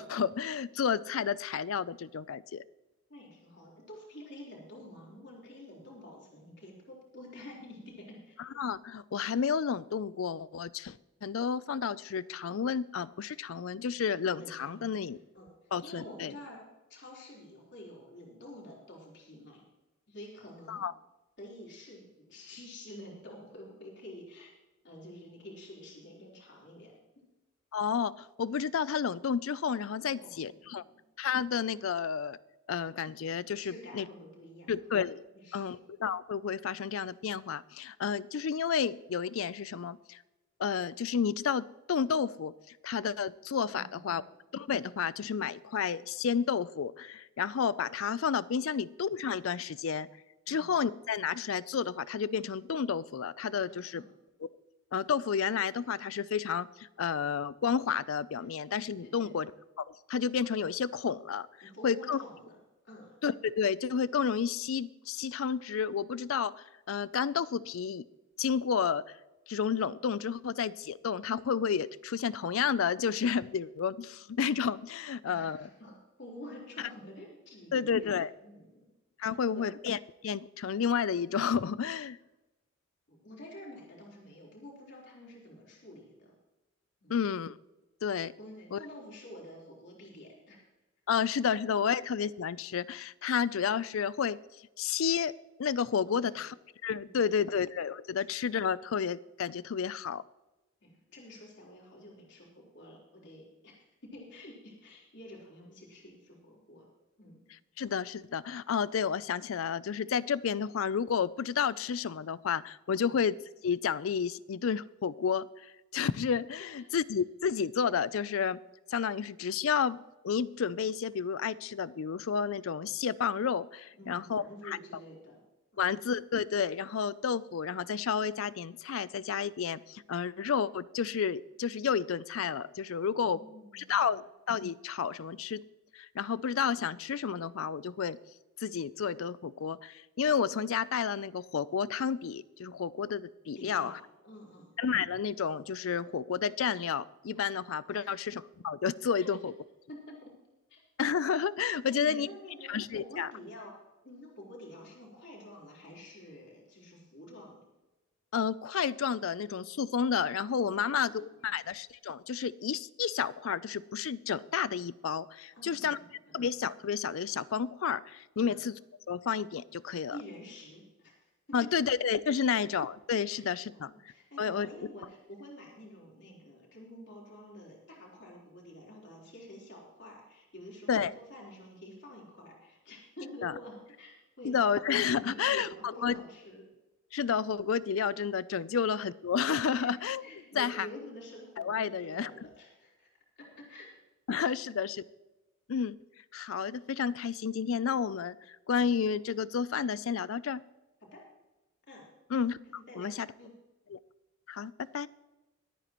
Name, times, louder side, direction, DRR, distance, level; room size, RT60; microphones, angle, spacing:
voice 1, 0.0-2.6 8.6-11.0 11.2-15.2 15.7-16.3 20.7-20.9 27.7-30.8 31.2-32.4 32.7-34.1 34.7-35.2 35.5-40.2 40.6-42.5 42.8-44.2 44.5-50.1 50.5-54.0 54.9-59.5 59.8-61.5 61.8-62.2 63.2-66.5 66.9-68.0 68.4-69.0 69.5-75.7 77.7-78.3 79.2-80.0 80.2-82.2 87.1-87.5 88.0-88.3 88.7-88.8 91.1-94.4 94.8-95.3 95.6-96.5 96.8-100.2 107.8-113.4 113.6-115.5 115.9-118.6 118.9-120.0 120.2-124.8 125.8-133.4 133.7-135.6 135.9-138.2 138.6-143.9 144.8-149.5 151.0-152.3 152.7-153.3 158.3-166.0 166.3-168.8 169.1-170.2 171.5-173.9 174.4-174.7 180.9-181.1 183.4-183.5 184.4-186.2 187.1-190.2 190.5-190.9 191.6-192.3 194.3-195.0 195.7-196.0 196.3-198.4 198.7-200.6 202.3-202.6 203.0-203.3 203.9-204.0 204.5-205.1, left 7 dB, 90° left, 19 dB, 0.4 m, -31 dB
voice 2, 3.1-8.4 14.3-15.0 15.3-15.6 15.8-16.6 16.9-19.6 20.1-20.8 21.4-24.5 24.8-26.9 30.1-31.0 33.6-34.7 35.3-35.7 43.7-44.2 50.5-50.7 53.7-54.1 59.0-59.3 61.6-62.6 62.8-63.2 75.3-78.8 79.3-79.7 83.1-86.3 87.0-87.2 88.4-90.6 91.9-92.0 96.1-96.5 97.0-97.6 100.8-106.9 107.2-107.4 113.0-113.2 116.8-116.9 123.9-125.4 125.7-126.0 133.1-134.1 143.6-144.7 147.9-148.2 149.2-149.3 149.9-150.3 150.7-150.8 151.9-153.7 154.0-157.6 160.7-161.5 165.5-166.3 168.4-168.7 170.1-171.2 171.5-171.8 173.3-173.4 173.7-184.8 185.1-186.6 188.7-188.9 189.7-193.1 193.4-193.9 201.0-201.2 201.9-202.1 202.7-203.5, left 1 dB, 60° left, -3 dB, 3.8 m, -49 dB
22.5 x 9.1 x 3.0 m, 1.0 s
head